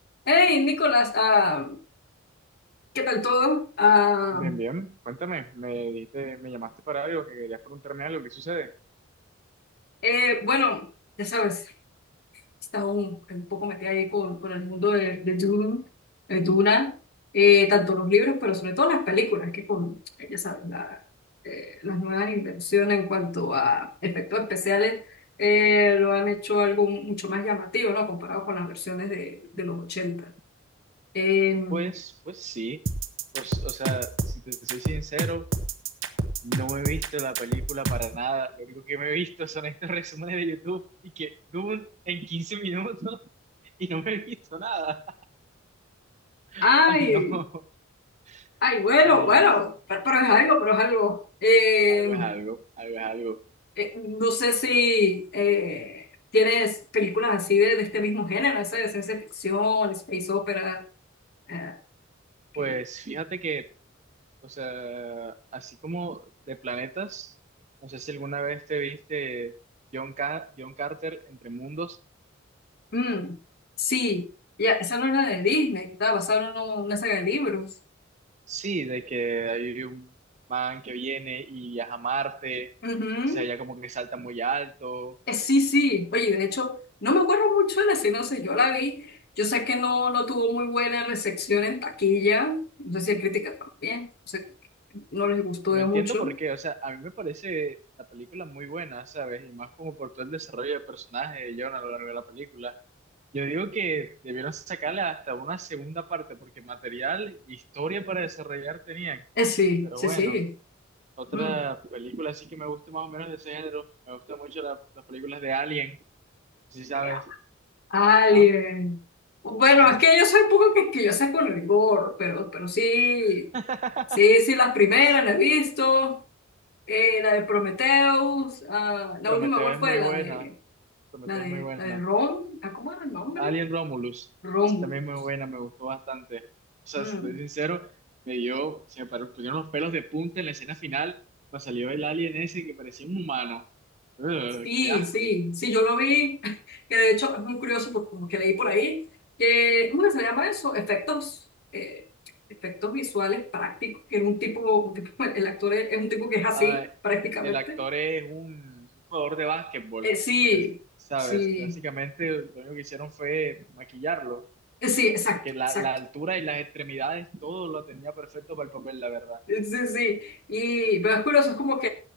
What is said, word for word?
Hey, Nicolás, ah, ¿qué tal todo? Ah, Bien, bien. Cuéntame, me dijiste, me llamaste para algo, que querías preguntarme algo, ¿qué sucede? eh, bueno, ya sabes, estaba un, un poco metida ahí con, con el mundo de, de Dune, de Duna, eh, tanto los libros, pero sobre todo las películas, que con, eh, ya sabes, la, eh, las nuevas invenciones en cuanto a efectos especiales eh, lo han hecho algo mucho más llamativo, ¿no? Comparado con las versiones de, de los ochenta. Eh, Pues, pues sí. Pues, o sea, si te, te soy sincero, no me he visto la película para nada. Lo único que me he visto son estos resúmenes de YouTube y que duran en quince minutos y no me he visto nada. ay, No. ay, bueno, Eh, bueno, pero, pero es algo, pero es algo. algo es Eh, algo, algo es algo. Eh, no sé si eh, tienes películas así de, de este mismo género, ese de ciencia ficción, space opera. eh, que- Pues fíjate que, o sea, así como de planetas, no sé si alguna vez te viste John, Ca- John Carter Entre Mundos. mm, sí, ya, esa no era de Disney, estaba basada en una, una saga de libros. Sí, de que hay un man que viene y viaja a Marte, o sea, Ujú. ya como que salta muy alto. Eh, sí, sí, oye, de hecho, no me acuerdo mucho de la sinopsis, yo la vi, yo sé que no, no tuvo muy buena recepción en taquilla, no sé si hay críticas también, no sé, no les gustó No de entiendo por mucho. qué, o sea, a mí me parece la película muy buena, ¿sabes? Y más como por todo el desarrollo de personaje de John a lo largo de la película. Yo digo que debieron sacarle hasta una segunda parte, porque material, historia para desarrollar tenían. Eh, sí, Pero sí, bueno, sí. Mm. otra película así que me gusta más o menos de ese género, me gustan mucho la- las películas de Alien, si sabes. ¿Ah? Alien. Bueno, es que yo soy un poco quisquillosa con el gore, pero, pero sí, sí, sí, las primeras las he visto. Eh, la de Prometheus, ah, la última Prometeo igual es muy fue la buena, de, la Prometeo es muy de, la de buena. Ron, ah, ¿cómo era el nombre? Alien Romulus, esa también es muy Romulus. buena, me gustó bastante. O sea, si estoy Mm. sincero, me dio, se me paró- pusieron los pelos de punta en la escena final, cuando salió el alien ese que parecía un humano. Ugh, qué Sí, asco. sí, sí, yo lo vi, que de hecho es muy curioso porque como que leí por ahí, que, ¿cómo que se llama eso? Efectos, eh, efectos visuales prácticos, que es un tipo, un tipo- el actor es, es un tipo que es Ah, así, el prácticamente. actor es un jugador de Eh, básquetbol, es- sí, ¿sabes? sí, Básicamente lo único que hicieron fue maquillarlo, eh, sí, exacto, porque la, la exacto. altura y las extremidades, todo lo tenía perfecto para el papel, la verdad. Eh, Sí, sí, y pero es curioso, es como que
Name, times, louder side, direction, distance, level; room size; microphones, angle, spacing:
voice 1, 0.3-1.8 2.9-4.6 10.0-10.9 11.2-11.6 12.7-15.9 16.3-16.9 17.3-21.0 21.4-25.0 25.4-30.3 31.1-31.9 46.6-47.4 48.6-52.3 53.8-56.0 56.3-60.8 61.5-61.8 62.5-62.8 72.9-73.4 73.8-74.3 74.6-77.7 82.8-83.5 85.3-94.4 94.9-96.3 109.4-110.5 111.3-111.6 117.0-117.2 117.9-119.0 119.4-123.5 124.2-126.2 126.9-130.5 131.3-133.5 134.4-134.9 137.0-137.3 144.6-149.0 149.4-151.4 151.7-152.0 152.6-157.8 160.0-160.7 161.3-161.7 164.8-165.4 165.7-165.9 169.5-171.9, left 4 dB, 55° left, 1.6 m, -23 dB
voice 2, 4.3-8.7 31.7-32.8 33.3-35.5 36.4-40.8 41.2-43.2 43.8-45.1 46.5-47.5 48.3-48.5 49.0-49.7 51.9-53.4 62.6-63.7 64.4-67.3 67.8-69.5 69.9-72.0 78.5-80.1 80.5-82.8 83.3-85.2 95.7-102.7 103.3-109.2 109.9-110.4 111.2-114.8 115.1-116.0 116.7-117.3 118.3-118.5 119.9-120.0 123.5-124.2 129.3-130.5 131.1-132.0 133.4-134.3 134.8-136.5 136.9-137.9 138.3-141.2 141.5-143.7 144.2-145.3 156.5-156.9 157.4-160.1 160.5-160.6 161.1-164.5 165.4-169.4, right 4 dB, 40° right, 0.7 m, -32 dB
sound 1, 32.9-38.2, right 3 dB, 80° right, 1.2 m, -29 dB
18.0 x 9.2 x 3.2 m
head